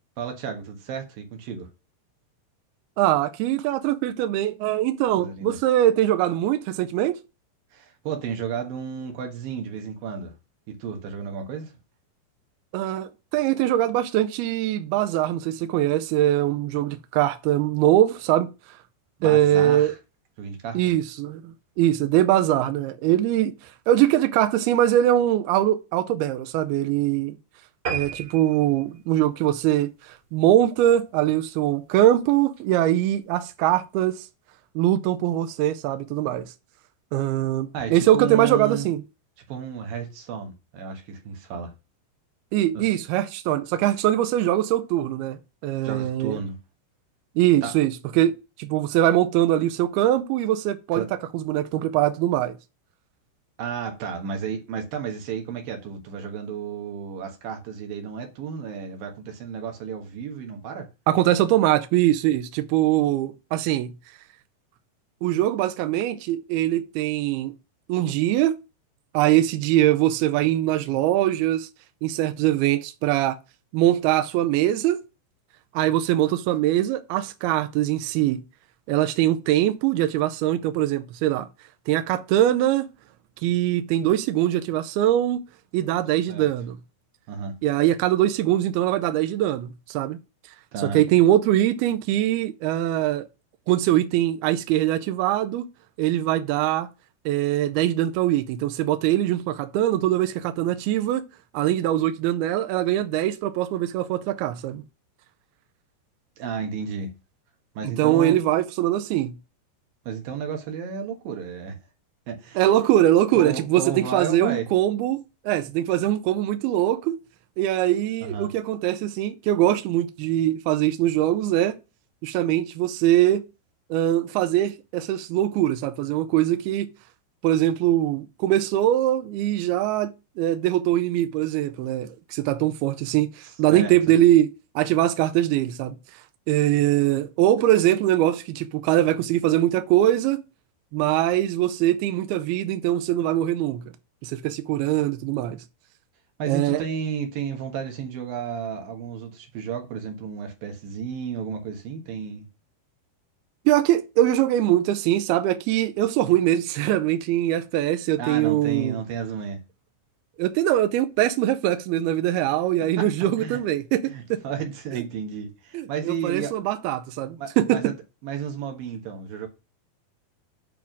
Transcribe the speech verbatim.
Fala, Thiago, tudo certo? E contigo? Ah, aqui tá tranquilo também. É, Coisa então, linda. você tem jogado muito recentemente? Pô, tenho jogado um CODzinho de vez em quando. E tu, tá jogando alguma coisa? Ah, tem, tem jogado bastante Bazar, não sei se você conhece, é um jogo de carta novo, sabe? Bazar. É, Joguinho de carta? isso, isso, é de Bazar, né? Ele, eu digo que é de carta sim, mas ele é um auto, auto battle, sabe? Ele é tipo um jogo que você monta ali o seu campo e aí as cartas lutam por você, sabe? E tudo mais. Ahn, Ah, é esse é o tipo que eu tenho mais jogado um. assim. Tipo um Hearthstone. Eu acho que é assim que se fala. E, Nos- isso, Hearthstone. Só que Hearthstone você joga o seu turno, né? Jogos de É, turno. Isso, Tá. isso. Porque, tipo, você vai montando ali o seu campo e você pode Tá. atacar com os bonecos que estão preparados e tudo mais. Ah, tá. Mas aí. Mas tá, mas esse aí como é que é? Tu, tu vai jogando as cartas e daí não é turno, é, vai acontecendo um negócio ali ao vivo e não para? Acontece automático, isso, isso. Tipo, assim, o jogo, basicamente, ele tem um dia. Aí, esse dia, você vai indo nas lojas, em certos eventos, para montar a sua mesa. Aí você monta a sua mesa, as cartas em si, elas têm um tempo de ativação. Então, por exemplo, sei lá, tem a katana que tem dois segundos de ativação e dá dez de Certo. dano. Aham. E aí a cada dois segundos, então, ela vai dar dez de dano, sabe? Só que aí Tá. tem um outro item que, ah, quando seu item à esquerda é ativado, ele vai dar é, dez de dano para o item. Então você bota ele junto com a katana, toda vez que a katana ativa, além de dar os oito de dano nela, ela ganha dez para a próxima vez que ela for atacar, sabe? Ah, entendi. Mas Então ele então. vai funcionando assim. Mas então o negócio ali é loucura. É. É loucura, é loucura. É tipo, Ou, você ou tem que vai ou fazer um vai. combo. É, você tem que fazer um combo muito louco. E aí, o que Aham. acontece, assim, que eu gosto muito de fazer isso nos jogos, é justamente você ahn, fazer essas loucuras, sabe? Fazer uma coisa que, por exemplo, começou e já é, derrotou o inimigo, por exemplo, né? Que você tá tão forte assim, não dá nem tempo Certo. dele ativar as cartas dele, sabe? É, ou, por exemplo, um negócio que, tipo, o cara vai conseguir fazer muita coisa mas você tem muita vida, então você não vai morrer nunca. Você fica se curando e tudo mais. Mas e tu É, tem, tem vontade assim de jogar alguns outros tipos de jogos, por exemplo, um FPSzinho, alguma coisa assim? Tem. pior que eu já joguei muito assim, sabe? Aqui eu sou ruim mesmo, sinceramente, em F P S. Eu Ah, não tem, tenho. não tem as manhas. Eu tenho, não, eu tenho um péssimo reflexo mesmo na vida real e aí no jogo também. Pode ser, entendi. Mas Eu e. pareço uma batata, sabe? Mas, mas, até- mas uns mobinhos então. Já jogou-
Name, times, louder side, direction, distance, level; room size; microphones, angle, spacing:
voice 1, 0.2-1.7 5.2-5.6 7.7-10.3 10.7-11.7 19.2-20.0 20.4-20.8 37.7-38.9 39.5-41.7 42.7-43.0 45.8-46.6 47.6-47.7 50.9-51.1 53.6-60.9 86.3-86.5 87.3-87.6 90.7-91.1 106.4-107.1 107.8-108.4 110.1-111.8 112.3-112.6 113.3-114.7 118.2-118.5 133.4-133.9 146.4-152.4 158.2-159.6 163.0-163.1 163.4-163.6 164.1-166.5 167.4-167.9 168.2-169.5, right 7 dB, 65° right, 2.9 m, -32 dB
voice 2, 3.0-7.2 12.7-18.5 19.2-19.9 20.7-23.5 23.9-27.4 27.9-29.9 30.3-34.2 34.8-36.5 37.1-39.0 42.5-45.4 45.6-46.4 47.4-51.0 51.3-52.6 61.1-63.9 65.2-67.5 67.9-68.6 69.1-71.7 72.0-73.4 73.7-75.0 75.8-78.4 78.9-81.5 81.9-82.9 83.4-85.4 85.7-86.8 87.6-90.2 90.9-93.3 93.7-95.6 96.0-96.9 97.3-101.2 101.5-104.8 107.8-109.3 112.6-115.2 115.4-117.2 117.6-121.8 122.2-123.5 123.9-126.9 127.4-133.3 133.6-134.5 134.8-135.9 136.5-140.4 140.9-143.8 144.2-145.6 146.5-146.8 153.7-159.0 160.4-164.0 164.3-164.4 164.9-165.0 165.7-167.8, right 13 dB, 80° right, 2.4 m, -22 dB
sound 1, 27.8-30.6 31.1-31.3 31.7-31.8 32.1-32.2 32.4-32.5, right 6 dB, 35° right, 2.4 m, -35 dB
9.3 x 3.6 x 6.0 m
omnidirectional pair, 4.9 m